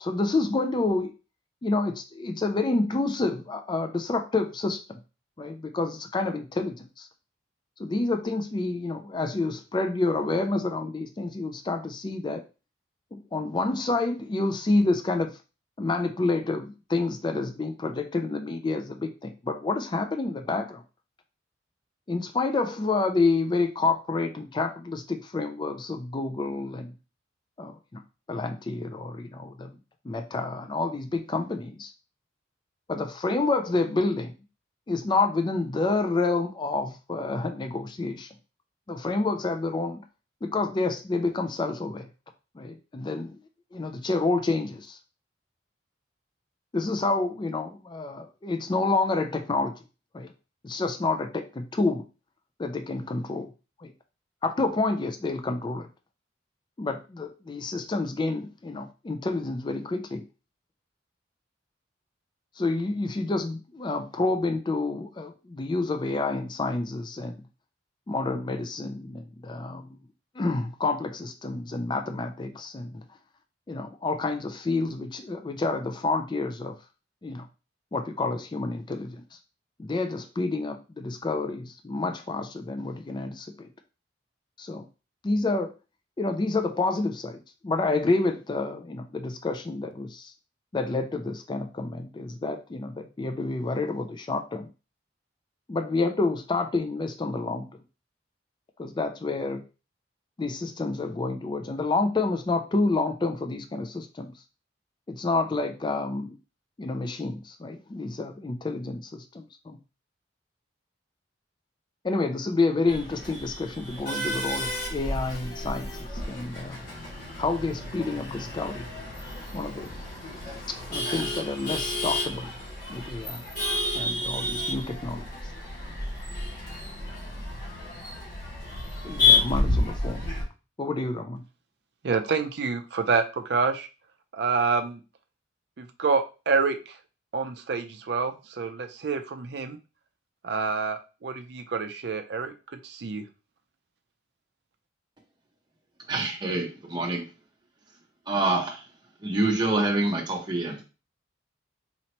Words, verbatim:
So this is going to, you know, it's it's a very intrusive, uh, disruptive system, right? Because it's a kind of intelligence. So these are things we, you know, as you spread your awareness around these things, you'll start to see that on one side, you'll see this kind of manipulative things that is being projected in the media as a big thing. But what is happening in the background? In spite of uh, the very corporate and capitalistic frameworks of Google and uh, you know, Palantir or you know the Meta and all these big companies, but the frameworks they're building is not within their realm of uh, negotiation. The frameworks have their own, because they they become self-aware, right? And then you know the role changes. This is how you know uh, it's no longer a technology, right? It's just not a tech a tool that they can control. Right? Up to a point, yes, they'll control it, but the, the systems gain you know intelligence very quickly. So you, if you just uh, probe into uh, the use of A I in sciences and modern medicine and um, complex systems and mathematics and you know all kinds of fields which which are at the frontiers of you know what we call as human intelligence, they are just speeding up the discoveries much faster than what you can anticipate. So these are you know these are the positive sides. But I agree with uh, you know the discussion that was. that led to this kind of comment is that, you know, that we have to be worried about the short term, but we have to start to invest on the long term, because that's where these systems are going towards. And the long term is not too long term for these kind of systems. It's not like, um, you know, machines, right? These are intelligent systems. So anyway, this will be a very interesting discussion to go into the role of A I in sciences and uh, how they're speeding up discovery. One of the Uh, things that are less talked about with A I and all these new technologies. Rahman is on the phone. Over to you, Rahman. Yeah, thank you for that, Prakash. Um, we've got Eric on stage as well, so let's hear from him. Uh, what have you got to share, Eric? Good to see you. Hey, good morning. Uh, usual having my coffee and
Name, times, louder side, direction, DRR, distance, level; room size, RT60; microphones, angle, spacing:
voice 1, 0.0-1.1 1.6-5.0 5.4-7.1 7.8-12.4 13.1-15.3 15.8-20.8 22.1-26.9 27.6-28.0 28.3-29.8 30.0-31.9 32.9-34.3 34.9-38.3 38.9-40.0 40.4-42.1 42.6-43.4 43.7-45.0 46.7-49.7 50.1-50.3 50.6-52.0 52.6-53.5 53.8-53.9 54.4-55.9 56.8-60.2 62.6-67.4 68.1-70.0 70.4-73.0 73.7-76.7 77.2-77.5 77.9-79.2 79.8-83.7 84.6-84.8 85.2-85.7 86.2-90.3 90.7-94.7 95.7-97.7 98.8-99.6 100.4-104.3 105.1-106.4 106.8-109.8 112.0-116.8 117.4-118.8 119.5-119.9 120.9-122.5 122.9-123.5 123.9-125.3 129.0-130.2 130.8-131.4, left 3 dB, 25° left, 6 dB, 0.3 m, -28 dB
Male speech man speaking / Laughter / Chatter, 112.9-130.4, left 3 dB, 50° left, 1.7 m, -30 dB
voice 2, 132.0-133.9 134.3-135.0 135.8-137.0 137.3-139.8 140.4-142.5 142.8-143.2, right 4 dB, 60° right, 7 dB, 0.5 m, -27 dB
voice 3, 146.1-147.3 148.3-148.8 149.2-150.8, right 2 dB, 20° right, -1 dB, 0.9 m, -26 dB
4.2 x 2.9 x 2.9 m, 0.31 s
head